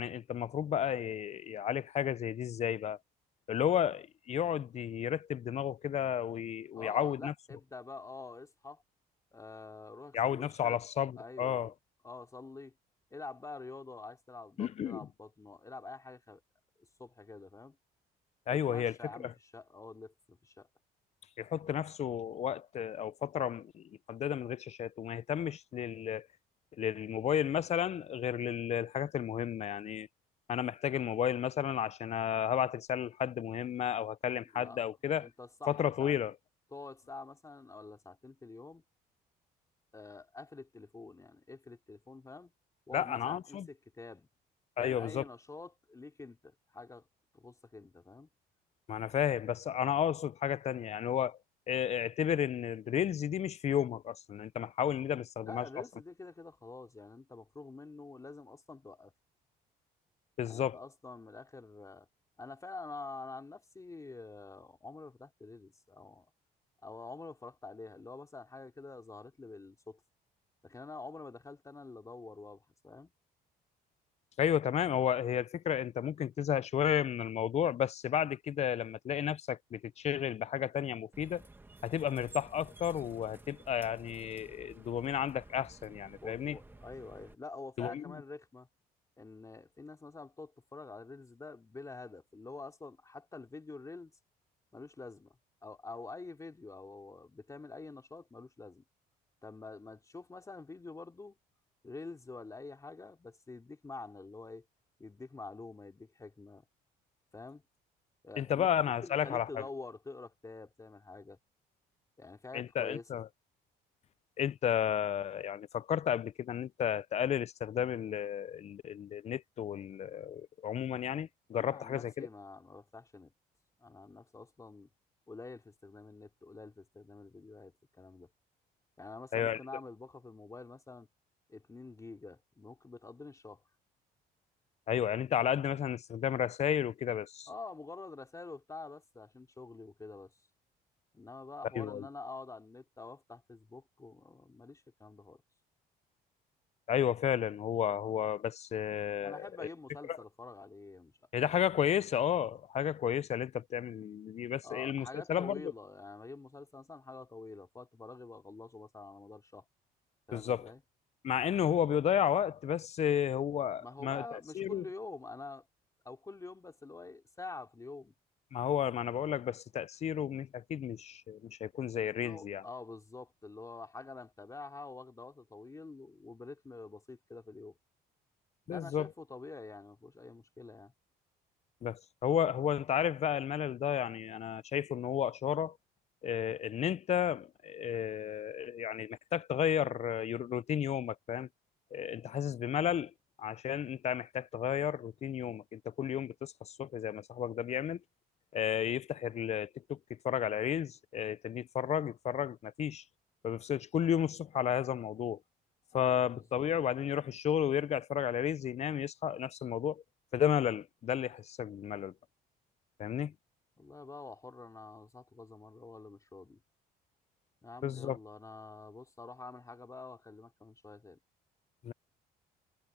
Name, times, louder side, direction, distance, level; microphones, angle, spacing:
voice 1, 0.0-3.0 3.5-7.3 10.1-11.7 14.6-15.1 18.5-18.9 19.2-19.3 21.4-23.8 24.1-26.3 26.8-30.1 30.5-35.3 35.7-36.3 42.9-43.7 44.8-45.2 48.9-51.4 51.7-55.7 60.4-60.8 74.4-81.4 81.8-86.6 87.8-88.0 108.4-109.6 112.5-113.3 114.4-122.3 129.3-129.6 134.9-137.5 141.7-142.1 146.9-149.7 150.1-150.2 151.3-155.7 160.3-160.7 161.2-164.8 168.5-172.6 178.7-179.1 181.8-185.7 186.2-191.5 191.9-193.1 193.4-198.0 198.5-200.0 200.2-203.0 203.4-205.4 205.9-210.0 210.3-212.1 213.0-213.3 217.8-218.2 221.8-221.9, left 9 dB, 40° left, 0.5 m, -32 dB
voice 2, 6.7-8.8 9.3-10.8 11.2-11.7 12.0-12.7 13.1-16.4 16.8-17.8 18.5-20.7 34.5-34.8 35.2-36.2 36.7-38.8 39.9-42.5 42.9-44.3 44.8-47.0 47.3-48.3 55.4-59.1 60.4-62.1 62.4-66.3 66.8-70.0 70.6-73.1 86.2-88.7 89.2-94.1 94.7-95.3 95.6-98.8 99.4-101.4 101.8-104.6 105.0-106.6 107.3-107.6 108.2-111.4 112.2-113.0 121.5-123.3 123.8-124.9 125.3-128.3 129.0-131.1 131.5-133.6 137.5-140.3 141.1-145.4 149.2-151.1 154.6-159.7 160.3-160.8 163.8-165.7 166.0-168.1 172.2-177.8 178.7-180.9 205.9-206.7 213.8-216.6 217.6-221.2, left 3 dB, 20° left, 2.9 m, -47 dB
sound 1, 81.1-87.3, right 3 dB, 10° right, 1.9 m, -54 dB
cardioid pair, 110°, 17 cm